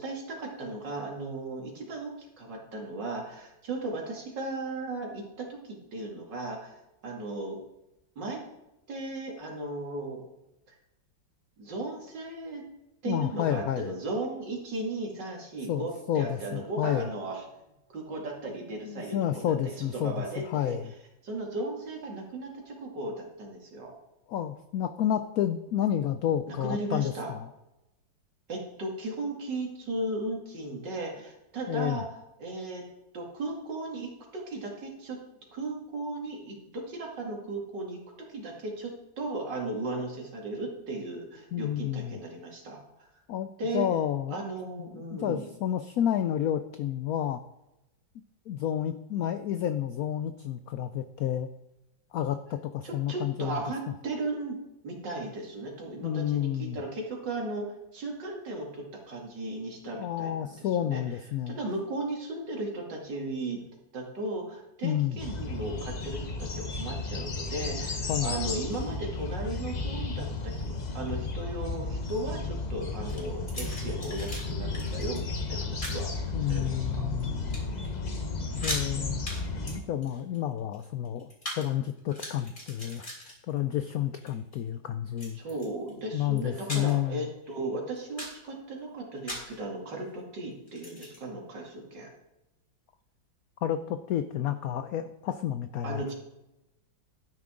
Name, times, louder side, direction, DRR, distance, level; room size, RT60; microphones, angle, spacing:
voice 1, 0.0-6.7 7.0-7.6 8.2-8.4 8.9-10.2 11.6-12.7 13.0-17.6 17.9-20.8 21.2-23.9 26.5-27.3 28.5-32.8 33.1-35.2 35.5-38.0 38.3-43.1 43.6-43.9 44.3-45.5 52.8-54.6 54.8-57.6 57.9-61.0 61.5-63.6 63.9-70.6 70.9-77.0 78.2-78.6 85.3-92.1 95.8-96.1, right 2 dB, 65° right, -1 dB, 2.9 m, -36 dB
voice 2, 13.1-13.9 15.7-17.1 18.9-20.9 24.3-27.5 31.7-32.0 41.5-42.2 43.3-44.4 44.8-47.4 48.5-51.5 52.1-53.6 56.0-56.8 59.9-61.6 64.8-65.2 68.1-68.4 76.3-77.6 78.6-79.2 79.9-81.3 81.6-83.1 83.5-85.4 86.1-87.3 93.6-96.1, left 10 dB, 80° left, 10 dB, 0.8 m, -30 dB
sound 1, 65.2-79.8, left 3 dB, 45° left, 0.5 m, -33 dB
sound 2, 73.1-74.4 74.7-75.2 75.8-76.0 76.7-77.2 77.5-77.9 78.1-78.2 78.5-78.9 79.3-79.4 79.7-81.7 82.0-83.8 84.2-84.6 85.2-85.9 86.4-87.1 87.5-87.6 88.0-88.4 89.3-89.6 90.7-91.2, left 1 dB, 25° left, 3.5 m, -39 dB
12.5 x 9.5 x 3.7 m, 0.92 s
omnidirectional pair, 2.0 m